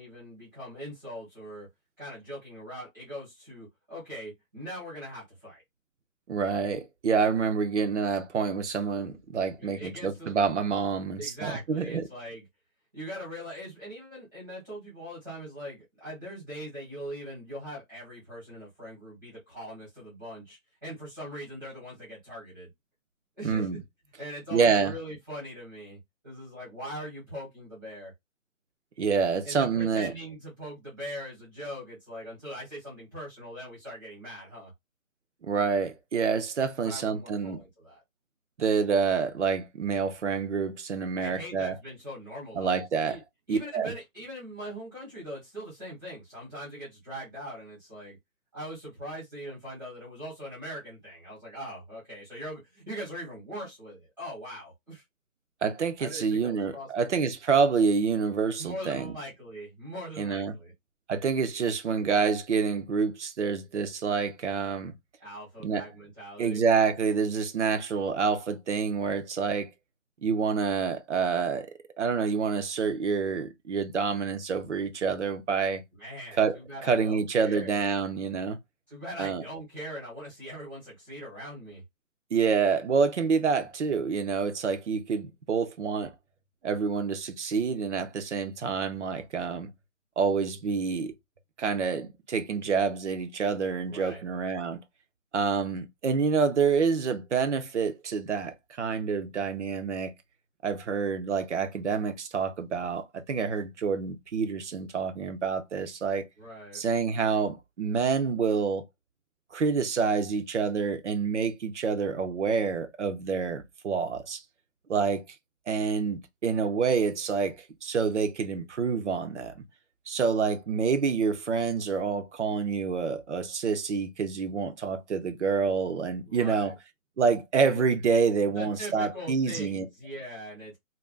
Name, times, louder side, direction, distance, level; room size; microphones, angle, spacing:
voice 1, 0.0-1.7 2.0-5.6 9.6-10.4 11.2-12.4 12.9-22.7 23.4-23.8 24.2-26.0 26.2-28.1 29.4-34.7 36.8-38.0 41.2-43.2 43.5-48.2 48.5-55.0 56.0-57.1 58.6-60.7 65.2-66.6 75.9-77.8 78.9-81.8 93.9-94.2 106.4-106.8 126.2-126.7 128.5-130.8, equal, 15° right, 1.1 m, -41 dB
voice 2, 6.3-12.1 23.4-23.8 24.5-24.9 29.0-30.1 35.4-37.6 38.6-41.7 42.5-43.2 43.5-43.9 55.6-59.1 60.2-60.5 61.1-64.9 65.6-65.8 66.4-69.7 70.2-71.7 72.0-75.8 76.4-76.6 76.8-78.6 79.2-79.4 82.3-86.1 86.6-89.7 90.2-91.1 91.6-94.8 95.3-100.1 100.6-106.3 106.7-108.8 109.5-114.4 114.9-115.2 115.7-119.6 120.1-126.7 127.2-129.8, right 5 dB, 60° right, 0.6 m, -27 dB
3.4 x 2.1 x 2.2 m
hypercardioid pair, 175°, 41 cm